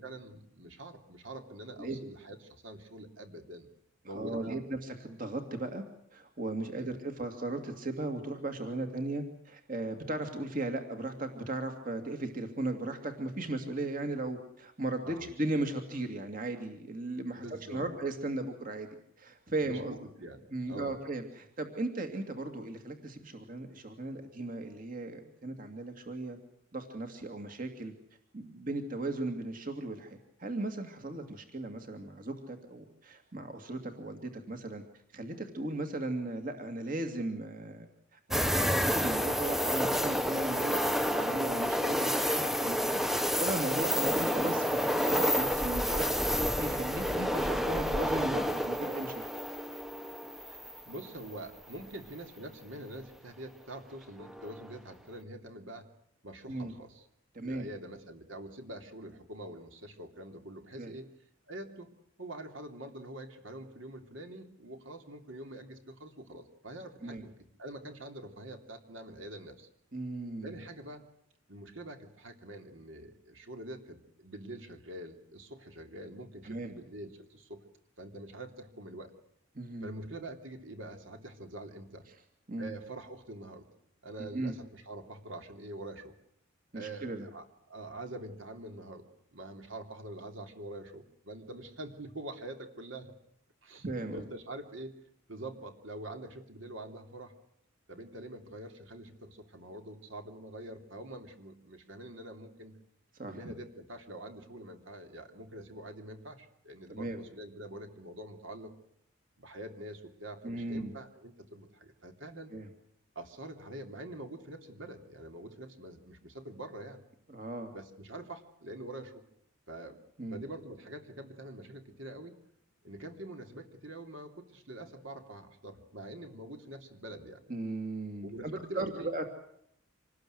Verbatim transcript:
فعلًا مش هاعرف، مش هاعرف إن أنا أفصل ليه؟ حياتي الشخصية عن الشغل أبدًا، آه، موجودة. لقيت نفْسك اتضغطت بقى ومش قادر ت فقررت تسيبها وتروح بقى شغلانة تانية آآ، بتعرف تقول فيها لأ براحتك، بتعرف تقفل تليفونك براحتك، ما فيش مسؤولية يعني لو ما رديتش آه. الدنيا مش هتطير يعني عادي، اللي ما حصلش النهارده بالضبط. هيستنى بكرة عادي، فاهم مش قصدك، موت يعني، إمم، آه آه. فاهم. طَب أنت أنت برضه اللي خلاك تسيب شغلانة الشغلانة القديمة اللي هي كانت عاملة لك شوية ضغط نفسي أو مشاكل بين التوازن بين الشغل والحياة، هل مثلًا حصل لك مشكلة مثلًا مع زوجتك أو مع أسرتك ووالدتك مثلًا، خلّتك تقول مثلًا لأ أنا لازم آآ، أسيب الموضوع دوّة وأنا فعلًا فعلًا جاي على الشغلانة ومضغوط ومش قادر، والّا الموضوع كان أنت بس ضغط الضغط دوّة مخلّيك أنت مش قادر توازن من من غير أي مشاكل؟ بُص، هو ممكن في ناس في نفْس المهنة اللي أنا سِبتها ديّة تعرف توصل لنقطة التوازن ديّة عن طريق إن هي تعمل بقى مشروعها إمم، الخاص، تمام. العيادة مثلًا بتاع وتسيب بقى الشغل الحكومة والمستشفى والكلام ده كلّه، بحيث إيه، عيادته هو عارف عدد المرضى اللي هو هيكشف عليهم في اليوم الفلاني وخلاص، وممكن يوم يأجّز فيه خالص وخلاص، فهيعرف تمام. يتحكم فيها. أنا ما كانش عندي الرفاهية بتاعة إني أعمل عيادة لنفْسي. تاني إمم. حاجة بقى، المشكلة بقى كانت في حاجة كمان، إن الشغل ديّة كانت بالليل شغال، الصبح شغال، ممكن شيفت تمام. بالليل، شيفت الصبح، فأنت مش عارف تحكم الوقت. اهم. فالمشكلة بقى بتيجي في إيه بقى، ساعات يحصل زعل إمتى، إمم. آآ، فرح أختي النهارده، أنا اهم. للأسف مش هاعرف أحضر عشان إيه، ورايا شغل. آآ، مشكلة دي. ع آه، عزا بنت عمي النهارده، ما مش هاعرف أحضر العزا عشان ورايا شغل، فأنت مش اللي هو حياتك كلّها، فاهم ما قصدك. أنتاش عارف إيه، تضبّط، لو عندك شيفت بالليل وعندها فرح، طَب أنت ليه ما تغيّرش خلّي شيفتك الصبح، ما هو برضه صعب إن أنا أغيّر، فهُم مش م مش فاهمين إن أنا ممكن صح. المهنة ديّة ما ينفعش لو عندي شغل ما ينفع يع ممكن أسيبه عادي، ما ينفعش، لإن ده برضه تمام. مسؤولية كبيرة، باقول لك الموضوع متعلق بحياة ناس وبتاع، فمش إمم. هينفع إن أنت تربط حاجة، ففعلًا فاهم. أثّرت عليَّ مع إني موجود في نفْس البلد، يعني موجود في نفْس مز مش مسافر برّه يعني، آه. بس مش عارف أحضر لإن ورايا شغل. ف إمم. فدي برضه من الحاجات اللي كانت بتعمل مشاكل كتيرة أوي، إن كان في مناسبات كتيرة أوي ما كنتش للأسف باعرف أحضرها، مع إني موجود في نفْس البلد يعني، إمم، فأنت ومناسبات بتبقى اخترت بالليل. بقى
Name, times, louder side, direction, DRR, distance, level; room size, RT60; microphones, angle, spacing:
voice 1, 0.0-3.7 4.0-4.6 6.7-6.9 15.0-15.3 17.3-17.9 19.6-21.0 40.7-40.9 50.4-50.6 50.9-55.9 56.2-57.1 57.4-61.1 61.5-61.9 62.2-67.3 67.6-69.7 70.4-71.0 71.5-77.6 78.0-79.1 79.8-82.0 82.6-83.7 84.0-86.1 86.7-89.1 89.3-93.1 93.6-95.0 95.3-97.3 97.9-102.7 103.2-108.7 109.4-112.5 113.1-117.0 117.7-119.2 119.7-120.0 120.3-122.4 122.8-127.4 128.2-129.1, right 1 dB, 65° right, 5 dB, 3.1 m, -45 dB
voice 2, 4.1-5.8 6.1-20.0 20.5-26.4 26.7-27.9 28.3-34.8 35.1-40.8 41.1-43.0 43.4-49.2 56.5-56.7 57.3-57.7 60.8-60.9 67.0-67.2 69.9-70.6 76.4-76.7 79.6-79.9 82.5-82.7 84.3-84.5 86.7-87.3 93.8-94.2 103.2-103.5 106.9-107.2 110.4-110.9 112.5-112.7 117.3-117.7 120.2-120.4 127.5-129.3, right 2 dB, 40° right, 6 dB, 2.5 m, -37 dB
sound 1, 38.3-51.3 51.7-51.8 54.3-54.7, equal, ahead, 0.9 m, -30 dB
26.5 x 19.5 x 7.9 m, 0.71 s
head